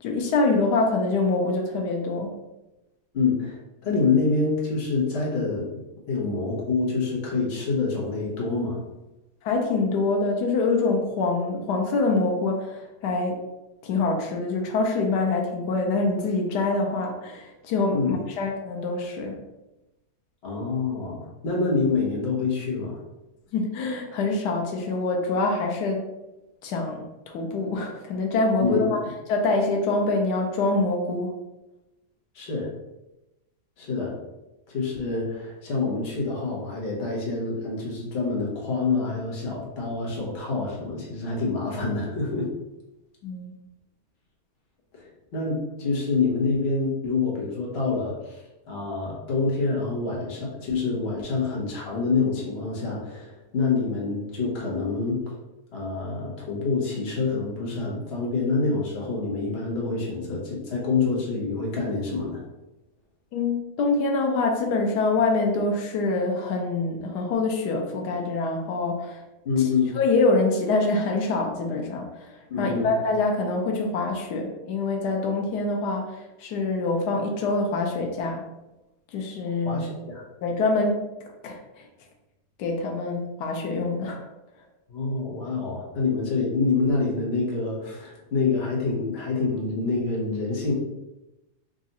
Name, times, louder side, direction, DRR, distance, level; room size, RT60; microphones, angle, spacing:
voice 1, 0.0-2.4 9.4-13.4 13.8-19.4 23.5-26.0 26.6-29.0 29.3-31.3 43.2-43.5 63.3-69.2 69.9-78.4 79.1-79.9 80.4-81.1 81.4-81.9 82.6-84.2, left 3 dB, 85° left, 2 dB, 1.2 m, -25 dB
voice 2, 3.1-8.8 17.9-18.2 20.4-23.0 28.6-28.9 32.3-32.7 33.8-34.1 34.7-42.5 44.9-55.4 55.7-62.4 69.4-69.9 72.5-72.9 79.6-80.2 84.9-90.7, left 4 dB, 45° left, -3 dB, 1.1 m, -27 dB
3.8 x 2.4 x 4.0 m, 0.99 s
omnidirectional pair, 1.7 m